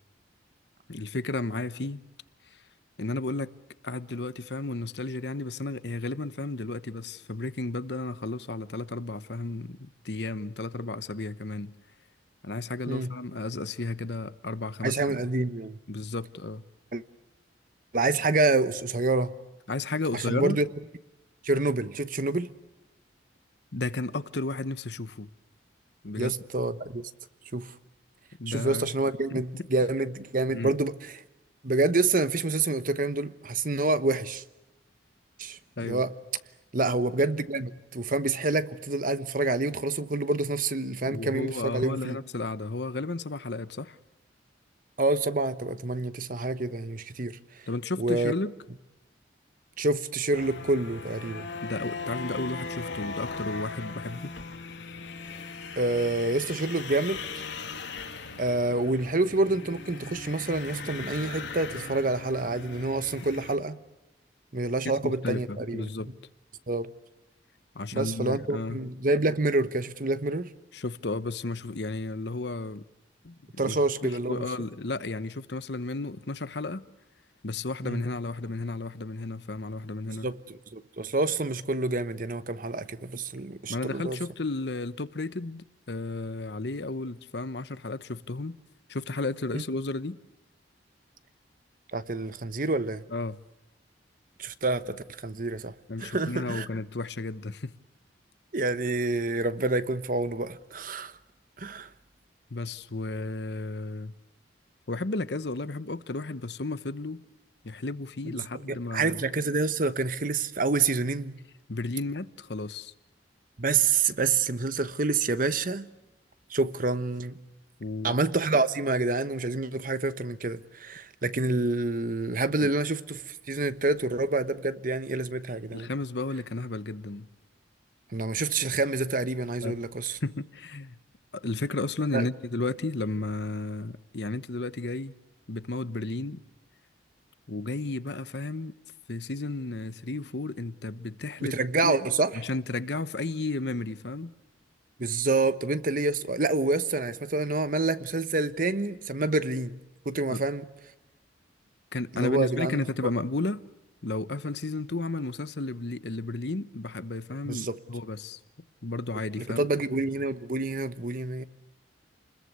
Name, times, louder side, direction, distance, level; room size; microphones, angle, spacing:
voice 1, 0.9-2.0 3.0-3.5 3.8-11.7 12.4-15.0 15.9-16.6 19.7-20.6 23.7-25.3 26.0-26.3 28.4-28.9 29.3-29.4 30.5-30.7 35.8-36.0 41.1-44.0 47.7-48.5 51.6-54.3 65.0-66.1 67.7-68.8 70.7-72.8 73.2-76.8 77.4-80.3 83.7-88.6 88.9-90.2 93.1-93.4 95.9-97.7 102.5-104.1 104.9-107.2 107.6-109.2 111.7-112.9 117.8-118.1 122.6-122.7 125.7-127.3 129.6-129.8 130.2-131.0 131.3-135.2 135.5-136.4 137.5-138.7 139.1-141.9 142.3-144.3 150.3-150.4 151.9-153.6 154.0-158.4 158.8-159.7, left 2 dB, 65° left, 1.0 m, -33 dB
voice 2, 14.8-15.8 16.9-17.0 17.9-19.3 20.1-20.7 21.4-22.5 26.2-27.1 27.5-27.7 28.5-31.2 31.6-34.4 35.4-36.1 36.7-42.2 45.0-47.6 48.0-48.3 49.8-51.5 55.8-57.2 58.4-63.8 64.5-65.9 66.7-66.9 67.9-70.5 73.6-74.5 77.8-78.0 80.1-84.2 89.5-89.6 91.9-93.0 94.4-96.7 98.5-101.1 101.6-101.9 108.2-111.4 113.6-115.9 116.5-117.4 118.0-125.9 128.1-130.2 132.1-132.3 141.4-142.3 145.0-149.8 150.0-150.7 152.1-152.8 157.5-157.8 159.5-161.4, right 3 dB, 50° right, 1.1 m, -27 dB
sound 1, 50.3-63.6, left 4 dB, 80° left, 2.7 m, -39 dB
29.5 x 21.0 x 8.2 m
head